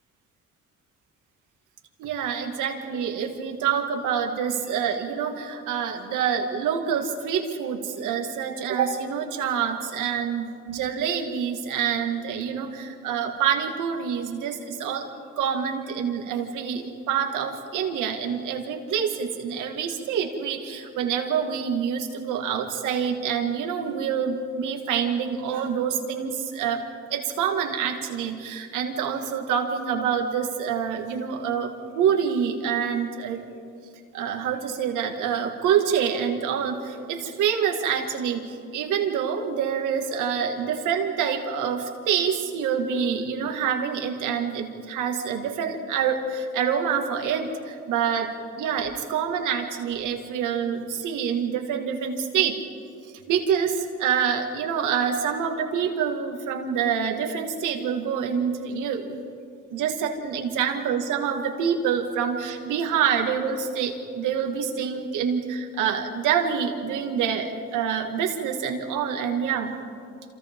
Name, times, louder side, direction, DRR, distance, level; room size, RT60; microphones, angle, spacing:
voice 1, 2.0-15.1 15.4-26.9 27.1-33.4 34.1-52.6 53.3-59.2 59.7-69.7, right 7 dB, 90° right, 4 dB, 2.1 m, -26 dB
28.0 x 27.5 x 3.8 m, 2.4 s
cardioid pair, 90°, 30 cm